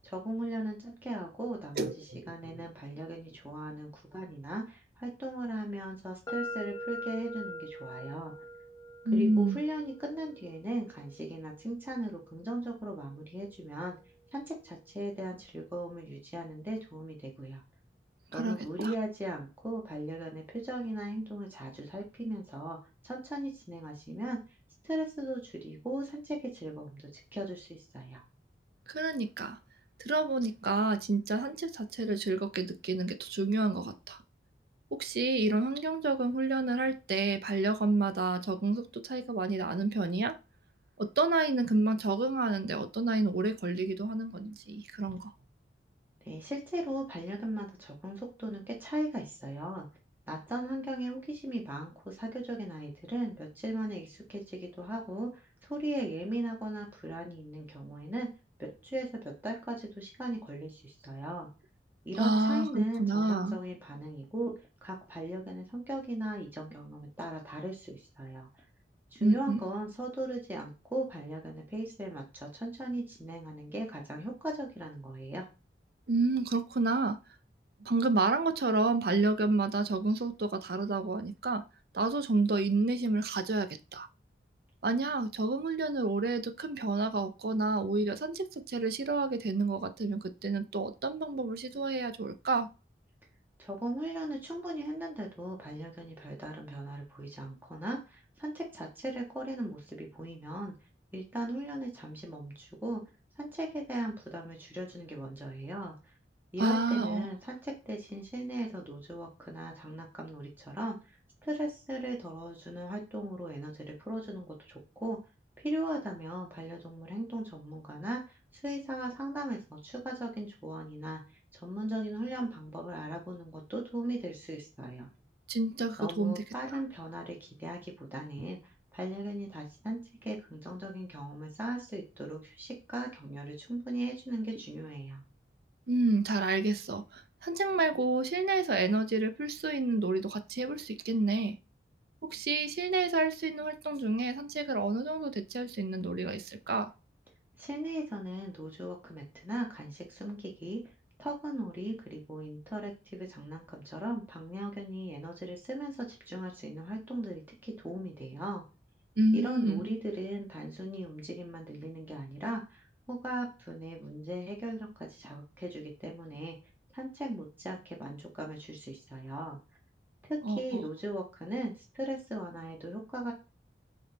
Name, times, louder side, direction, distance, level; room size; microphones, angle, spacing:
voice 1, 0.0-8.3 9.1-14.0 14.3-17.6 18.3-22.8 23.0-24.4 24.8-28.2 46.2-49.9 50.3-55.3 55.6-58.3 58.6-61.5 62.0-64.5 64.8-68.5 69.1-75.4 93.6-100.7 101.1-103.0 103.4-105.9 106.5-111.0 111.4-115.2 115.6-118.2 118.6-121.2 121.5-125.1 126.0-128.6 128.9-135.2 147.6-150.8 151.2-158.6 159.3-166.6 166.9-169.6 170.3-173.3, right 1 dB, 10° right, 1.4 m, -38 dB
voice 2, 1.8-2.2 2.5-2.6 9.0-9.6 18.3-18.9 28.9-29.6 30.0-34.2 34.9-40.3 41.0-45.3 62.2-63.6 69.2-69.6 76.1-77.2 77.8-81.6 81.9-84.1 84.8-92.7 106.6-107.3 125.5-126.4 135.9-141.6 142.3-146.9 159.2-159.9 170.4-170.8, right 3 dB, 60° right, 0.5 m, -30 dB
sound 1, 6.3-14.1, left 1 dB, 20° left, 0.9 m, -44 dB
6.9 x 3.6 x 4.0 m
head